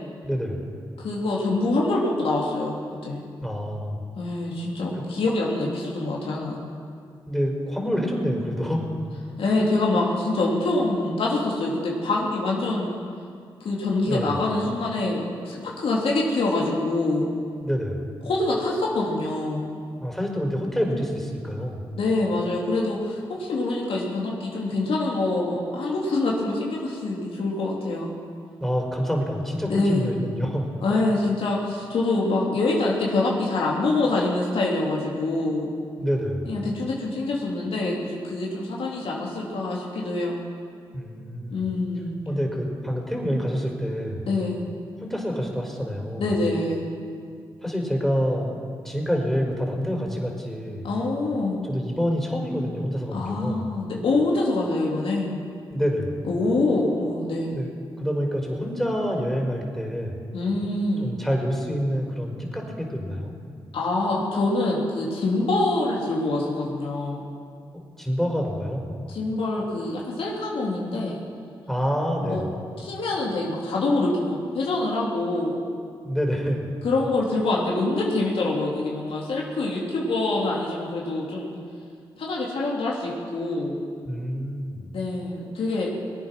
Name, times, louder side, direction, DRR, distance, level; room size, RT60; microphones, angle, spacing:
voice 1, 0.2-0.6 3.4-4.0 4.9-5.0 7.3-8.9 14.1-14.4 17.6-18.1 20.0-21.8 28.6-31.0 36.0-36.5 40.9-41.8 42.3-44.2 45.0-46.2 47.6-48.6 48.8-50.9 51.7-53.7 55.7-56.2 57.5-57.7 58.0-60.1 61.0-63.3 67.7-69.0 71.7-72.4 76.0-76.7 84.0-85.0, equal, 5° left, 0 dB, 4.5 m, -27 dB
voice 2, 1.0-2.8 3.0-3.2 4.2-6.6 9.4-13.0 13.6-17.2 18.2-19.7 22.0-28.1 29.7-30.1 30.8-35.7 36.5-40.4 41.5-42.1 44.3-44.6 46.2-46.8 50.8-51.6 53.1-55.3 56.2-57.6 60.3-61.1 63.7-67.2 69.1-71.2 72.2-72.4 72.8-75.6 76.8-81.6 82.2-83.8 84.9-85.9, left 2 dB, 70° left, -4 dB, 2.9 m, -25 dB
22.0 x 9.2 x 6.0 m, 2.2 s
supercardioid pair, 50°, 10 cm